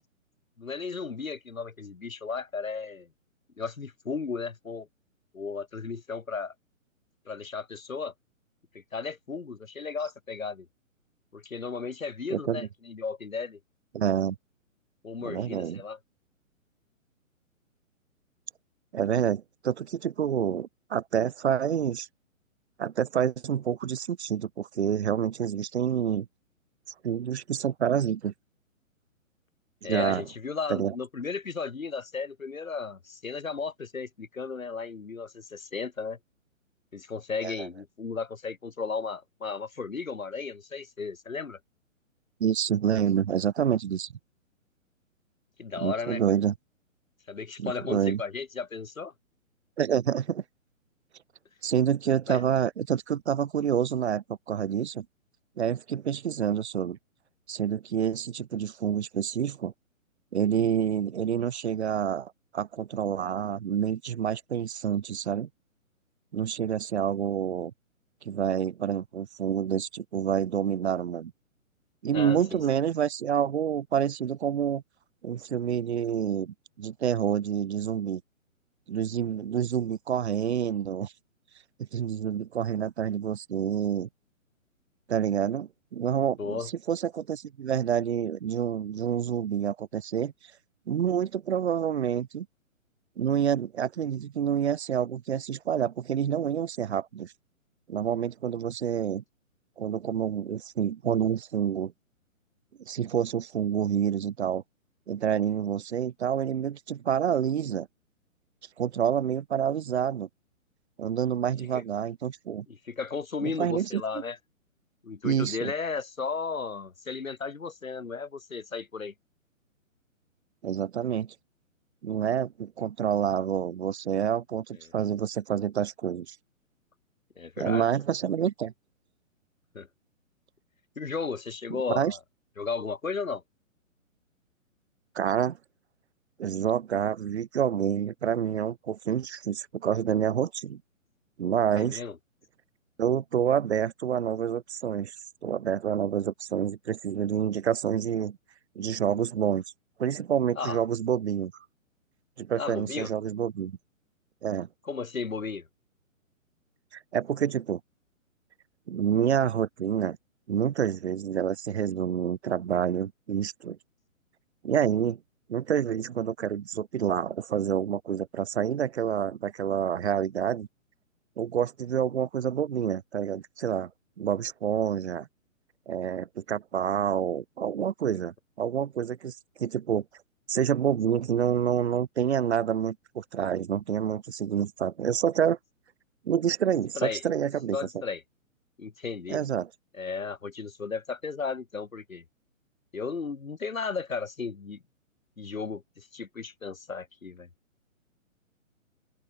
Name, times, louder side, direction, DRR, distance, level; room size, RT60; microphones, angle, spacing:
voice 1, 0.6-3.1 3.6-4.9 5.3-6.5 7.3-8.1 8.7-10.7 11.3-13.6 15.0-16.0 29.8-36.2 36.9-41.6 45.6-46.2 47.3-49.1 52.3-52.4 72.1-72.6 86.4-86.7 111.7-111.8 112.7-114.4 115.0-119.1 127.4-127.9 129.7-129.9 131.0-132.2 132.6-133.4 141.8-142.2 150.6-150.8 152.6-153.1 154.8-155.7 186.9-187.2 187.7-188.2 188.8-189.4 189.9-192.2 192.9-194.8 195.4-197.5, left 5 dB, 75° left, 2.7 m, -34 dB
voice 2, 12.3-12.7 13.9-14.4 15.2-15.8 18.9-22.1 22.8-26.3 27.0-28.3 29.8-30.2 30.7-30.9 37.4-37.7 42.4-44.1 45.8-46.5 47.6-48.2 49.8-50.4 51.6-55.1 55.6-57.0 57.5-59.7 60.3-65.5 66.3-67.7 68.2-71.3 72.0-74.8 75.2-78.2 78.9-81.1 81.8-84.1 85.1-90.3 90.9-92.5 93.2-97.3 97.9-99.2 99.8-101.9 102.9-104.6 105.1-107.9 108.8-110.3 111.0-112.7 113.4-114.2 115.2-115.7 120.6-121.3 122.0-126.4 127.6-128.7 131.7-132.2 135.1-135.6 136.4-140.8 141.4-142.0 143.0-145.1 145.4-148.4 148.8-149.6 150.0-151.5 152.4-153.8 154.4-154.7 157.1-157.8 158.9-160.2 160.5-163.8 164.6-165.2 165.5-170.7 171.4-173.9 174.2-175.3 175.9-180.0 180.5-185.6 186.2-187.8 189.3-189.7, right 9 dB, 55° right, 1.1 m, -28 dB
open air
figure-of-eight pair, 130°, 41 cm